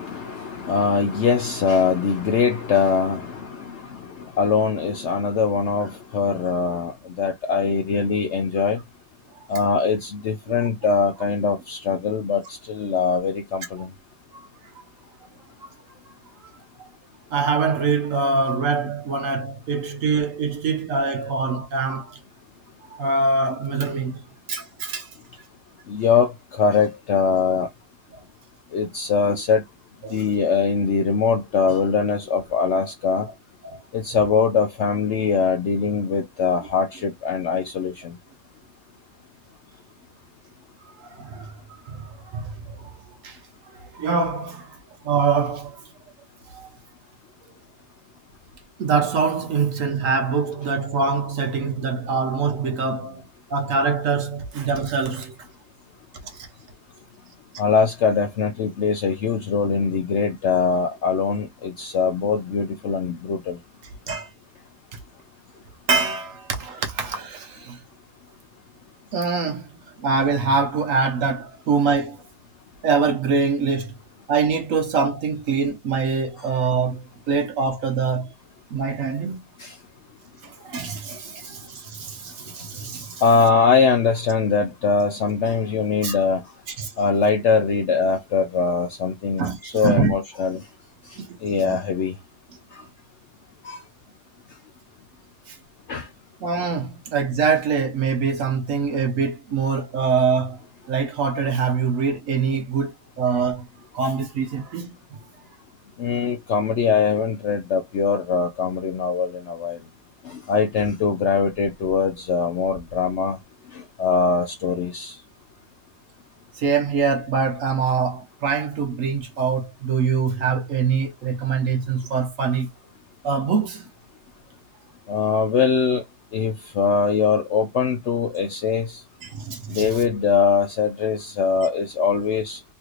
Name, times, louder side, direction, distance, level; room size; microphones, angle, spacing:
voice 1, 0.0-8.8 9.5-13.9 25.9-27.7 28.7-29.6 30.1-33.3 33.9-38.2 57.6-63.6 79.6-79.7 83.2-86.4 87.0-90.6 91.1-92.1 92.7-92.8 93.6-93.8 95.9-96.1 106.0-109.8 110.2-113.4 113.7-115.2 125.1-126.0 126.3-129.0 129.7-132.6, left 5 dB, 65° left, 0.7 m, -22 dB
voice 2, 17.3-22.2 22.9-24.2 24.5-25.1 30.0-30.2 33.6-33.8 41.0-41.5 41.9-42.8 43.2-43.4 43.7-44.8 45.0-45.8 46.5-46.7 48.8-53.2 53.5-55.3 56.3-56.5 64.1-64.3 65.9-67.8 69.1-69.7 70.0-72.2 72.8-73.9 74.3-78.3 78.7-79.4 80.4-83.2 86.0-86.1 86.8-86.9 89.4-90.1 91.2-91.8 95.5-95.6 96.4-100.6 100.9-103.7 103.9-104.9 116.6-122.7 123.2-123.8 129.2-130.0, right 5 dB, 65° right, 0.9 m, -24 dB
3.2 x 3.0 x 2.4 m
omnidirectional pair, 1.7 m